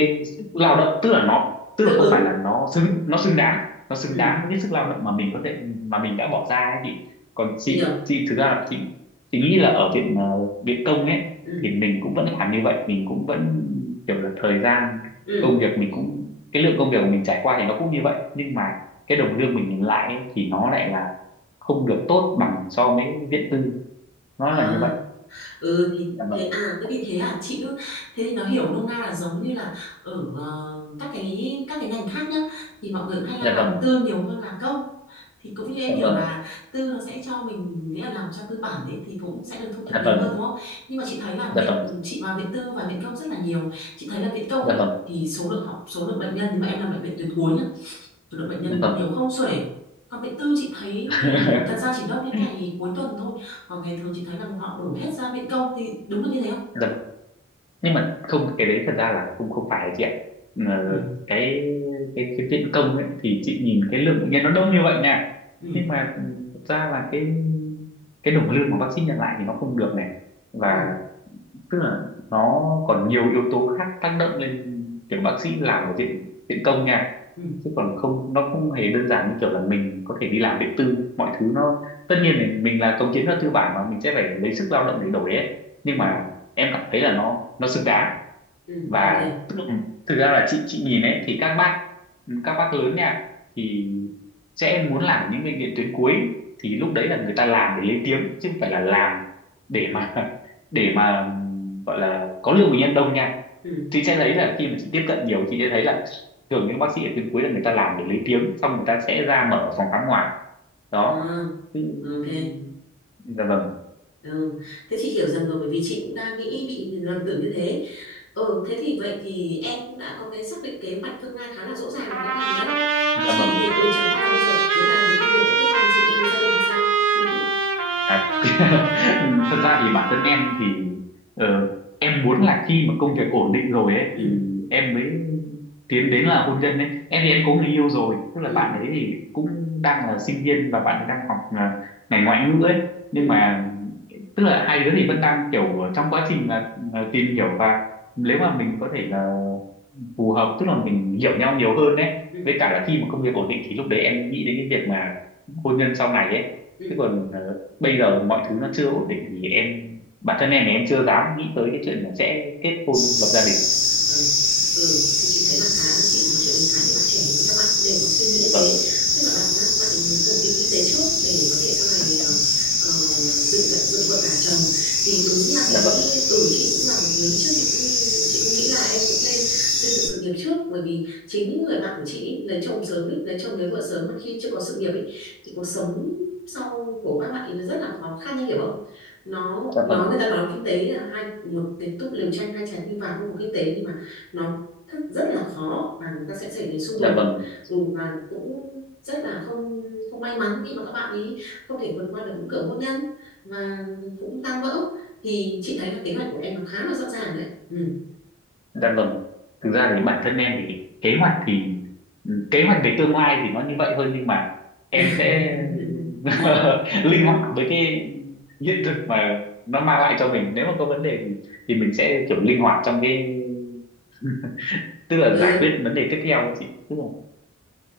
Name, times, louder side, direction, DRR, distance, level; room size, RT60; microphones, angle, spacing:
voice 1, 0.0-1.5 1.8-7.0 7.4-7.8 8.1-8.9 9.3-11.2 11.6-15.0 15.4-18.8 19.1-21.1 21.6-23.8 24.4-24.9 26.2-26.4 33.4-33.7 35.9-36.2 39.9-40.3 41.5-41.8 44.6-44.9 48.7-49.0 51.1-51.7 52.3-52.5 56.8-56.9 57.8-60.1 60.6-61.0 61.3-65.2 65.7-67.9 68.2-70.1 70.5-71.0 71.7-76.2 76.5-77.1 77.6-85.5 85.8-86.3 86.6-88.2 88.9-89.8 90.1-91.8 92.3-93.2 93.6-94.1 94.6-96.3 96.6-99.2 99.7-100.3 100.7-103.3 103.9-106.2 106.5-110.3 110.9-111.2 111.7-112.7 113.2-113.8 123.2-123.6 128.1-131.0 131.4-131.7 132.0-135.6 135.9-142.8 143.1-147.8 148.2-149.6 149.9-152.1 152.4-155.1 155.5-156.5 156.9-163.6 168.4-168.6 175.7-176.0 189.7-190.0 197.0-197.4 208.7-209.2 209.6-210.8 211.0-211.9 212.2-214.5 214.9-221.4 221.7-223.8 224.2-224.8 225.1-227.1, left 2 dB, 25° left, 3 dB, 0.4 m, -21 dB
voice 2, 1.8-2.3 4.1-4.4 7.7-8.0 11.4-11.7 15.3-15.5 24.5-25.0 25.3-44.8 45.1-48.0 48.3-49.7 50.1-56.6 60.8-61.2 65.6-65.9 70.6-70.9 77.4-77.6 85.9-86.1 88.7-89.4 103.6-103.9 111.0-111.5 112.0-112.5 114.2-126.9 127.1-127.5 134.1-134.4 138.4-138.6 143.2-143.3 152.3-152.5 156.8-157.0 164.1-164.4 164.7-194.6 194.9-197.2 197.7-208.0 214.9-216.6 217.1-217.4 225.3-225.7, left 1 dB, 75° left, -6 dB, 1.1 m, -27 dB
Trumpet, 122.1-130.8, right 4 dB, 85° right, 0.5 m, -21 dB
sound 1, 162.9-180.1, left 3 dB, 45° left, 0.9 m, -20 dB
3.1 x 2.2 x 3.9 m, 0.79 s
head